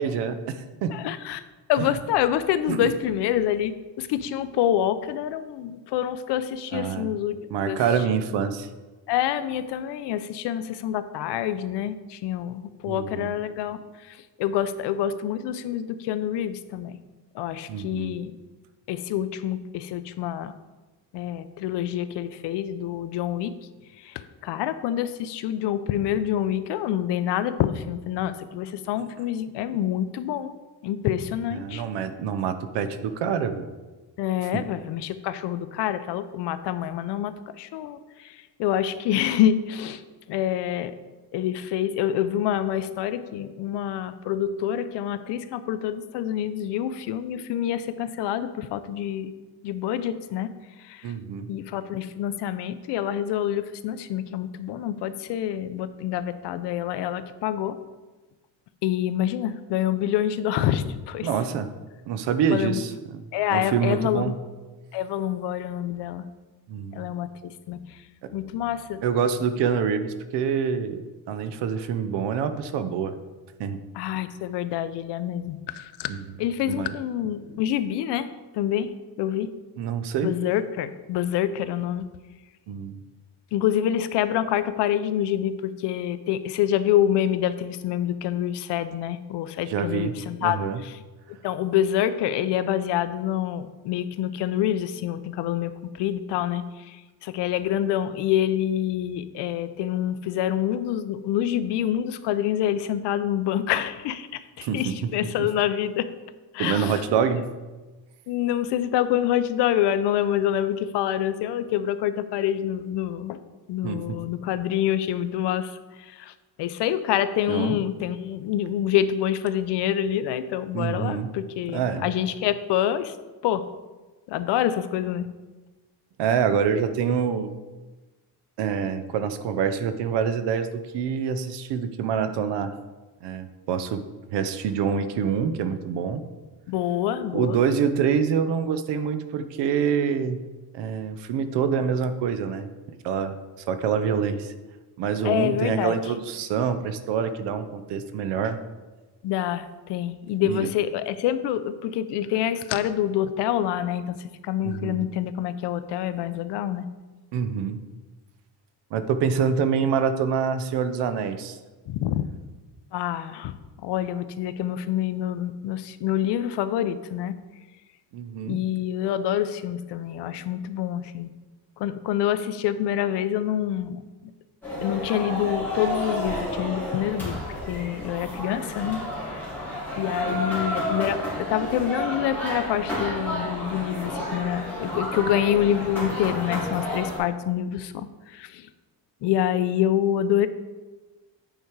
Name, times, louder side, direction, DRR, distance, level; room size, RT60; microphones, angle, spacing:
voice 1, 0.0-0.9 1.8-1.9 2.7-2.9 6.7-7.1 7.5-8.7 12.8-13.3 17.7-18.1 31.5-33.7 34.5-34.6 51.0-51.5 61.2-61.7 62.1-64.3 66.7-67.0 69.0-73.1 73.6-73.8 76.1-76.2 76.7-76.9 79.8-80.3 82.7-83.0 89.7-90.8 104.6-105.1 106.6-107.4 113.8-114.2 117.5-117.8 120.7-121.3 121.7-122.1 126.2-127.5 128.6-132.7 133.2-134.0 134.3-136.2 137.3-140.4 140.7-142.7 143.0-143.4 143.7-144.5 145.0-148.6 150.4-150.7 154.6-155.0 157.3-157.8 158.9-161.6 168.1-168.6, right 7 dB, 85° right, 10 dB, 0.8 m, -26 dB
voice 2, 0.9-1.4 1.7-3.7 4.0-7.8 9.1-17.0 17.3-18.4 18.9-20.5 21.1-23.5 24.0-30.5 30.8-31.8 34.2-40.0 40.3-41.0 41.3-49.3 49.6-50.5 50.8-51.1 51.5-57.8 58.8-61.3 62.5-62.8 63.3-64.2 64.9-66.2 66.9-68.0 68.3-69.0 73.9-76.1 76.4-78.3 78.5-78.9 79.2-79.5 80.2-82.1 83.5-91.0 91.4-106.1 106.5-107.1 108.3-113.4 113.7-116.3 116.6-123.1 123.4-123.6 124.3-125.3 136.7-137.6 145.2-146.0 149.2-156.9 161.9-162.2 162.9-163.5 163.8-167.4 168.4-171.3 171.8-174.3 174.8-177.4 177.7-179.0 180.0-188.7 189.2-190.5, left 11 dB, 85° left, 13 dB, 0.6 m, -26 dB
sound 1, 174.6-187.2, left 1 dB, 5° left, 2.9 m, -31 dB
8.9 x 5.1 x 4.6 m, 1.2 s
cardioid pair, 145°, 40 cm